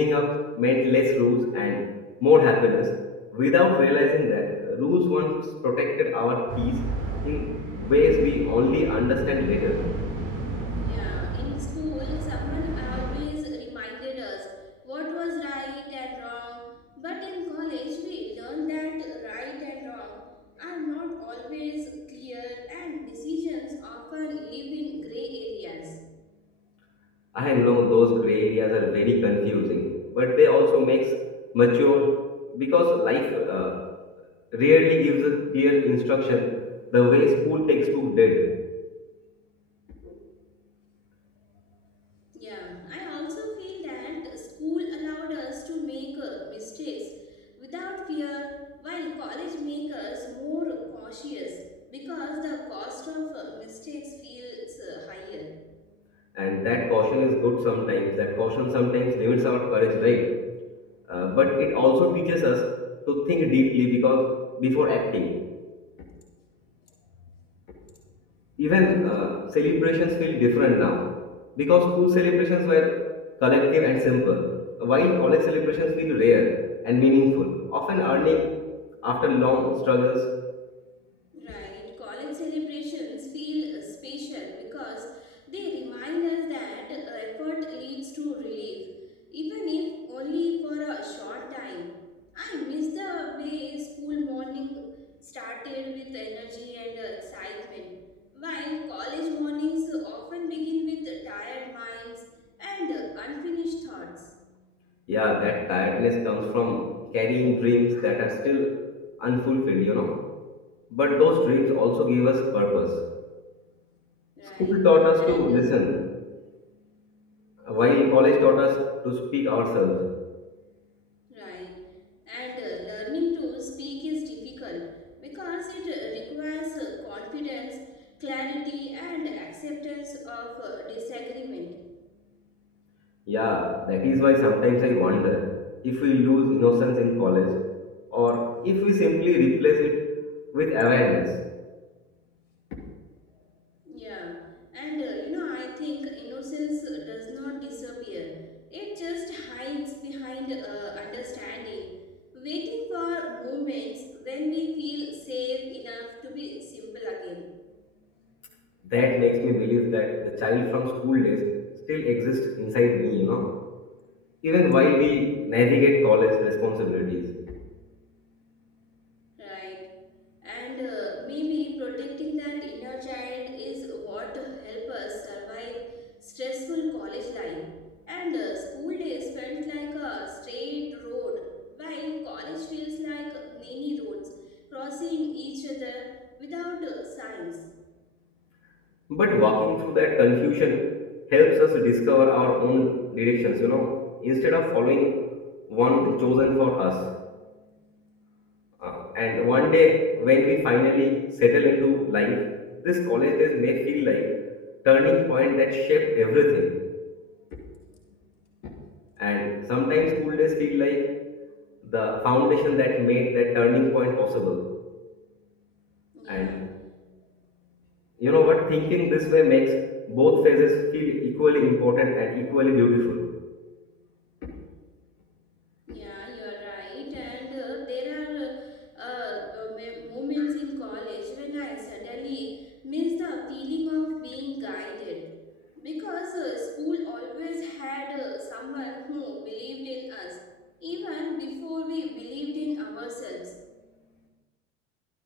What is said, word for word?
up meant less rules and more happiness without realizing that rules once protected our peace in ways we only understand later. Yeah, in school, someone always reminded us what was right and wrong, but in college, we learned that right and wrong are not always clear and decisions often live in gray areas. I know those gray areas are very confusing, but they also makes mature because life uh, rarely gives a clear instruction the way school textbook did. Yeah, I also feel that school allowed us to make uh, mistakes without fear, while college make us more cautious because the cost of uh, mistakes feels uh, higher. And that caution is good sometimes. That caution sometimes limits our courage, right? Uh, but it also teaches us to think deeply because before acting. Even uh, celebrations feel different now because school celebrations were collective and simple, while college celebrations feel rare and meaningful, often earning after long struggles. Right, college celebrations feel uh, special because they remind us that uh, effort leads to relief, even if only for a short time. I miss the way school morning started with energy and uh, excitement, while college mornings often begin with tired minds and uh, unfinished thoughts. Yeah, that tiredness comes from carrying dreams that are still unfulfilled, you know. But those dreams also give us purpose. School Right, taught us to and uh, listen, while college taught us to speak ourselves. Right. And uh, learning to speak is difficult because it uh, requires uh, confidence, clarity, and acceptance of uh, disagreement. Yeah, that is why sometimes I wonder if we lose innocence in college or if we simply replace it with awareness. Yeah. And uh, you know, I think innocence uh, does not disappear, it just hides behind uh, understanding, waiting for moments when we feel safe enough to be simple again. That makes me believe that the child from school days still exists inside me, you know, even while we navigate college responsibilities. Right. And uh, maybe protecting that inner child is what help us survive stressful college life. And uh, school days felt like a straight road, while college feels like many roads crossing each other without uh, signs. But walking through that confusion helps us discover our own directions, you know, instead of following one chosen for us. Uh, and one day, when we finally settle into life, this college days may feel like turning point that shaped everything. And sometimes school days feel like the foundation that made that turning point possible. Yeah. And you know what? Thinking this way makes both phases feel equally important and equally beautiful. Yeah, you're right. And uh, there are uh, uh, mo- moments in college when I suddenly miss the feeling of being guided. Because uh, school always had uh, someone who believed in us, even before we believed in ourselves.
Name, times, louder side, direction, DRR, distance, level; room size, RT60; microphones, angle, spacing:
voice 1, 0.0-1.8 2.2-2.9 3.3-5.4 5.6-6.8 7.2-7.5 7.8-9.8 27.3-31.1 31.5-32.1 32.5-33.8 34.5-36.5 36.9-38.5 40.0-40.1 56.3-60.3 61.1-62.6 63.1-64.3 64.6-65.4 68.6-71.1 71.6-73.0 73.4-74.5 74.8-76.5 76.8-78.5 79.0-80.3 105.1-106.9 107.1-108.8 109.2-110.2 110.9-113.0 114.6-116.0 117.6-120.0 133.3-135.5 135.8-137.6 138.1-140.0 140.5-141.4 158.8-161.4 161.9-163.5 164.4-167.3 189.1-190.9 191.3-195.2 195.7-197.1 198.8-202.4 202.8-204.3 204.8-206.7 208.6-208.7 209.2-211.1 211.8-214.6 216.3-216.6 218.2-219.8 220.1-223.2, left 4 dB, 55° left, -2 dB, 3.0 m, -21 dB
sound 1, 6.5-13.2, right 2 dB, 55° right, 5.8 m, -31 dB
voice 2, 10.7-16.7 17.0-20.2 20.6-26.0 42.3-51.6 51.9-55.6 81.3-88.9 89.3-91.9 92.3-94.9 95.2-97.9 98.3-102.2 102.6-104.2 114.4-114.8 115.2-115.7 118.2-118.4 121.3-121.8 122.3-131.8 143.8-144.4 144.7-152.0 152.3-157.5 169.4-169.9 170.4-177.7 178.1-186.1 186.4-187.6 216.1-216.7 225.9-235.3 235.8-240.4 240.8-243.5, left 3 dB, 75° left, -2 dB, 4.0 m, -34 dB
16.5 x 13.0 x 5.6 m, 1.2 s
figure-of-eight pair, 70°, 36 cm